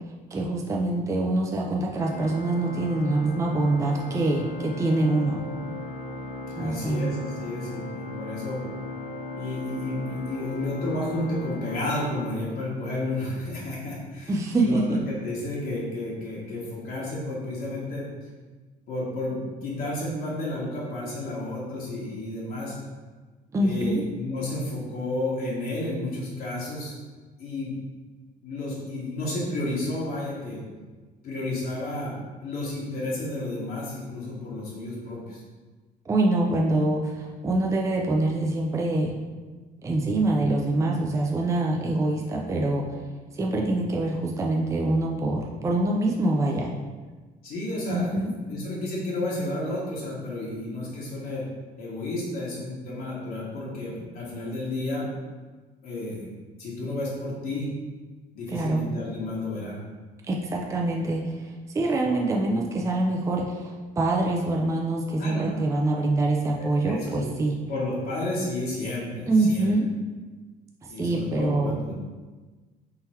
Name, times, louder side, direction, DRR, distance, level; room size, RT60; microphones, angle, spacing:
voice 1, 0.3-5.4 6.6-7.2 14.3-15.0 23.5-24.0 36.1-39.1 39.8-42.9 43.3-46.7 47.9-48.3 58.5-58.8 60.3-67.5 69.3-69.9 70.8-71.8, right 2 dB, 20° right, 0 dB, 0.4 m, -25 dB
Organ, 2.0-13.1, left 2 dB, 85° left, 0.9 m, -37 dB
voice 2, 6.5-8.6 9.4-14.3 14.6-18.1 18.9-22.7 23.6-26.9 27.4-27.7 28.4-30.6 31.2-35.4 47.4-51.4 51.8-55.1 55.8-56.3 56.6-57.7 58.3-59.8 65.2-65.5 66.6-67.3 67.7-69.7 70.9-72.0, left 2 dB, 60° left, -6 dB, 1.3 m, -32 dB
3.7 x 2.9 x 4.3 m, 1.3 s
cardioid pair, 110°, 17 cm